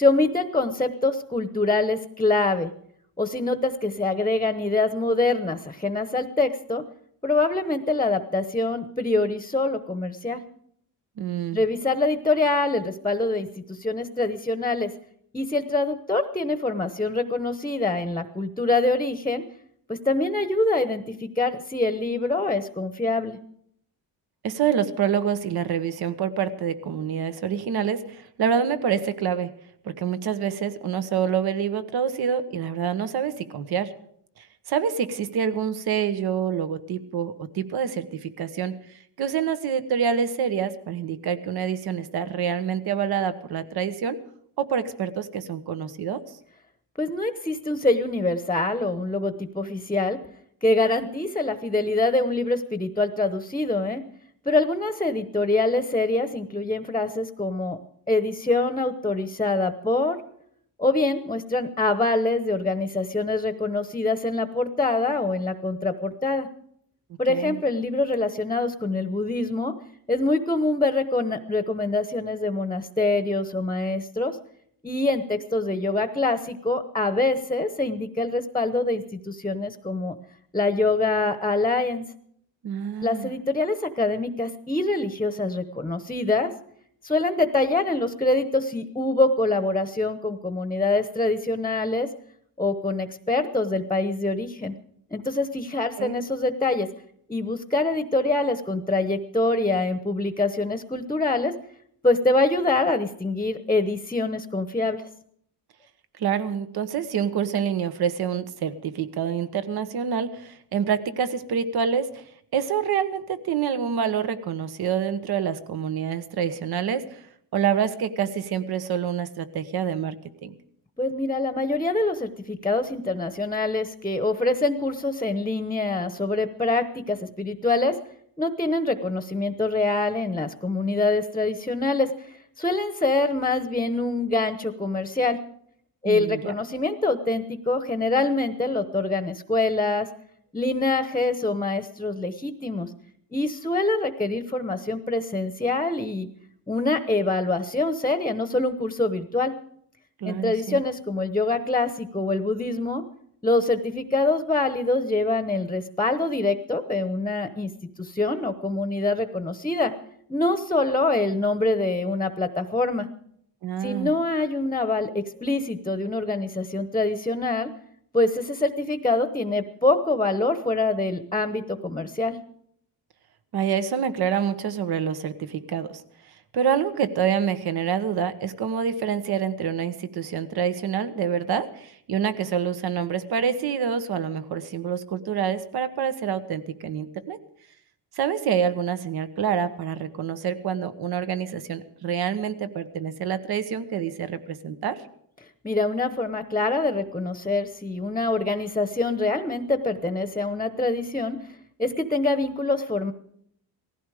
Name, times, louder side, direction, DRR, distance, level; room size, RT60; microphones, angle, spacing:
voice 1, 0.0-2.7 3.2-6.8 7.2-10.4 11.5-14.9 15.3-19.4 19.9-23.4 47.0-50.2 50.6-54.0 54.4-57.8 58.1-60.2 60.8-66.5 67.2-69.7 70.1-74.4 74.8-80.2 80.5-82.0 83.0-86.5 87.0-92.1 92.6-94.7 95.1-96.9 97.3-101.5 102.0-105.0 121.0-128.0 128.4-135.4 136.0-140.1 140.5-142.9 143.3-146.3 146.7-149.5 150.2-153.0 153.4-157.7 158.0-159.9 160.3-163.1 163.8-167.7 168.1-172.4 195.6-201.4 201.8-203.1, left 2 dB, 10° left, 9 dB, 1.0 m, -25 dB
voice 2, 11.2-11.6 24.4-29.5 29.8-33.9 34.4-38.7 39.2-44.2 44.6-46.2 67.3-67.6 82.6-83.3 96.0-96.2 106.2-112.2 112.5-117.2 117.5-120.2 120.4-120.5 136.0-136.5 150.2-150.8 163.6-164.1 173.5-176.0 176.5-187.4 188.2-195.0, right 8 dB, 65° right, 11 dB, 1.4 m, -26 dB
18.5 x 15.5 x 5.0 m, 0.68 s
cardioid pair, 115°, 41 cm